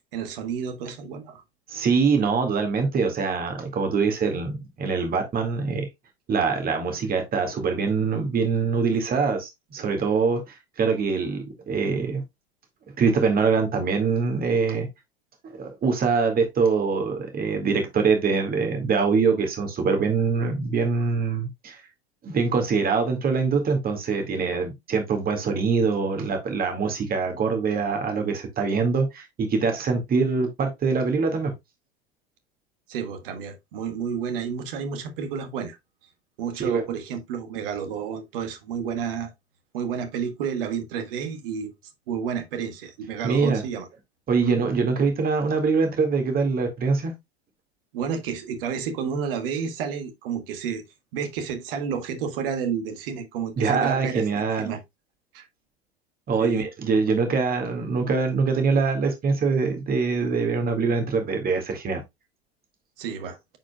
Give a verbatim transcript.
en el sonido, todo eso, bueno. Sí, no, totalmente. O sea, como tú dices, el- en el Batman, eh, la, la música está súper bien, bien utilizada. Sobre todo, claro que el, eh, Christopher Nolan también eh, usa de estos eh, directores de, de- de audio que son súper bien, bien, bien considerados dentro de la industria, entonces tiene siempre un buen sonido, la, la música acorde a, a lo que se está viendo y que te hace sentir parte de la película también. Sí, pues también, muy, muy buena. Hay muchas, hay muchas películas buenas. Sí, Mucho, por ejemplo, Megalodón, todo eso, muy buena, muy buena película, y la vi en tres D y muy buena experiencia. El Megalodón se mira, llama. oye, yo, no, yo nunca he visto una, una película en tres D, ¿qué tal la experiencia? Bueno, es que, es que a veces cuando uno la ve sale como que se, ves que se salen los objetos fuera del, del cine, como que se te la Ya, pega al genial. final. Oye, Sí, yo, yo nunca, nunca, nunca he tenido la, la experiencia de, de, de ver una película en tres D, debe ser genial. sí, va.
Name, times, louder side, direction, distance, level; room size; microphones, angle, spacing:
voice 1, 0.1-1.4 32.9-35.8 36.4-39.3 39.7-41.7 42.1-43.9 44.4-44.6 47.9-50.8 51.1-54.8 55.3-55.5 56.4-56.6 57.1-57.2 63.0-63.4, right 7 dB, 60° right, 1.7 m, -30 dB
voice 2, 1.7-5.9 6.3-10.4 10.8-12.2 13.0-14.9 15.4-21.8 22.2-31.5 36.6-36.8 43.2-43.6 44.3-47.1 53.6-54.8 56.3-62.0, right 5 dB, 30° right, 2.0 m, -24 dB
9.4 x 4.8 x 2.3 m
figure-of-eight pair, 80°, 31 cm